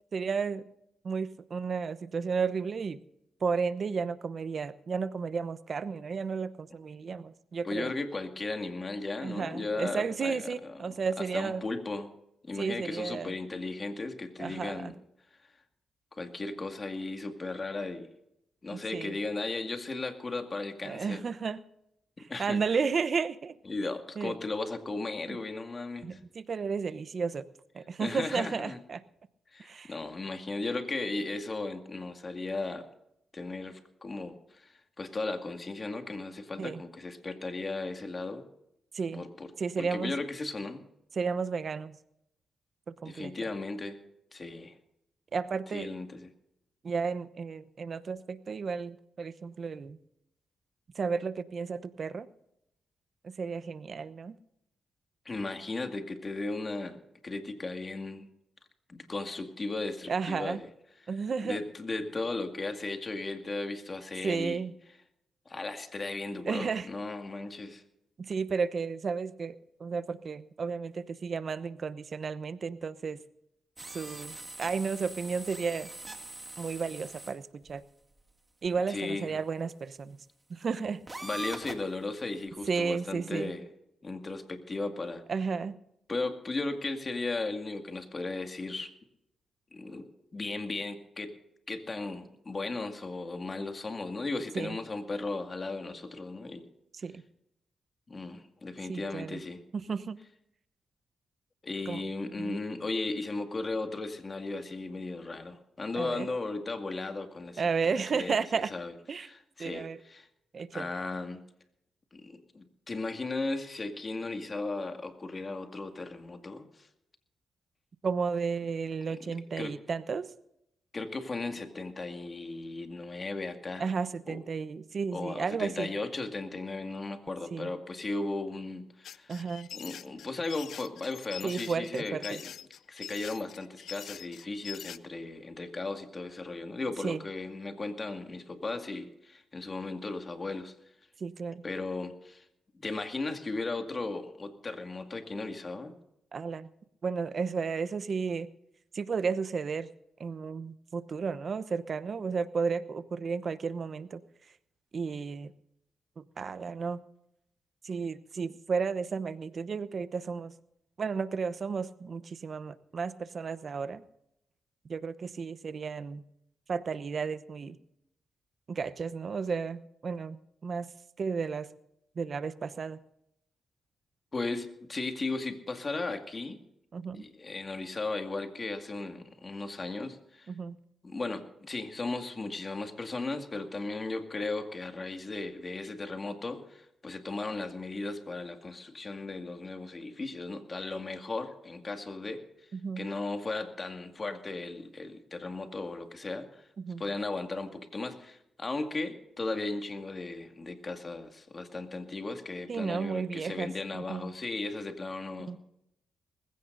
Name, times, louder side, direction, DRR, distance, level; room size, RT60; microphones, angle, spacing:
voice 1, 0.1-0.6 1.0-3.0 3.4-7.9 9.2-11.6 12.6-13.3 14.4-14.9 18.7-19.2 20.8-21.6 22.2-23.6 24.2-24.4 25.3-25.4 26.0-27.4 27.7-29.0 29.6-29.9 36.6-36.8 38.9-39.2 39.6-40.1 41.1-42.0 42.9-43.3 45.3-45.9 46.8-50.0 50.9-52.3 53.2-54.4 60.1-60.6 61.1-61.6 64.2-64.7 66.5-66.9 68.2-73.2 73.9-75.9 76.6-77.8 78.6-80.2 80.5-81.0 82.7-83.5 85.3-85.8 94.5-94.8 96.9-97.2 98.9-99.4 99.7-100.2 101.9-102.0 102.4-102.6 106.0-106.3 107.6-108.7 109.1-109.3 109.6-110.0 110.5-110.9 118.0-120.3 123.8-125.9 127.5-127.7 129.3-129.7 131.4-132.4 137.0-137.2 141.2-141.6 146.3-146.7 147.0-148.5 148.9-149.9 150.2-154.2 154.9-155.5 156.2-157.0 157.8-160.5 161.0-164.0 164.9-166.2 166.7-167.8 168.7-170.4 170.6-170.9 171.2-171.7 172.2-173.0 176.9-177.2 180.5-180.8 192.7-193.1 196.8-197.0 202.7-204.3 205.5-205.6, right 5 dB, 55° right, 14 dB, 0.9 m, -33 dB
voice 2, 7.6-12.1 12.4-14.9 15.3-15.5 16.1-18.1 18.6-21.2 22.2-22.6 23.7-26.2 28.0-28.8 29.5-32.9 33.3-38.4 39.2-39.5 39.8-40.8 43.0-44.0 44.3-44.8 45.7-46.3 55.3-57.0 57.2-58.3 58.9-60.7 61.0-61.1 61.4-64.6 65.5-67.8 78.9-79.4 81.2-83.6 84.0-85.2 86.1-88.9 89.7-91.3 91.7-96.7 98.1-99.6 101.6-110.3 110.7-111.4 112.1-116.9 119.2-119.8 120.9-123.9 124.3-124.4 125.1-129.3 129.7-132.5 132.9-140.7 141.6-142.5 142.7-146.0 174.3-176.6 177.1-180.5 181.0-192.7 193.0-196.7 197.0-205.6, left 3 dB, 35° left, 6 dB, 2.2 m, -36 dB
sound 1, 73.8-77.3 77.7-77.8 78.6-78.7 81.1-81.9, right 2 dB, 20° right, 2.4 m, -43 dB
sound 2, 129.0-135.0, left 9 dB, 80° left, 0.4 m, -44 dB
20.5 x 16.0 x 2.7 m, 0.79 s
cardioid pair, 65°, 0 cm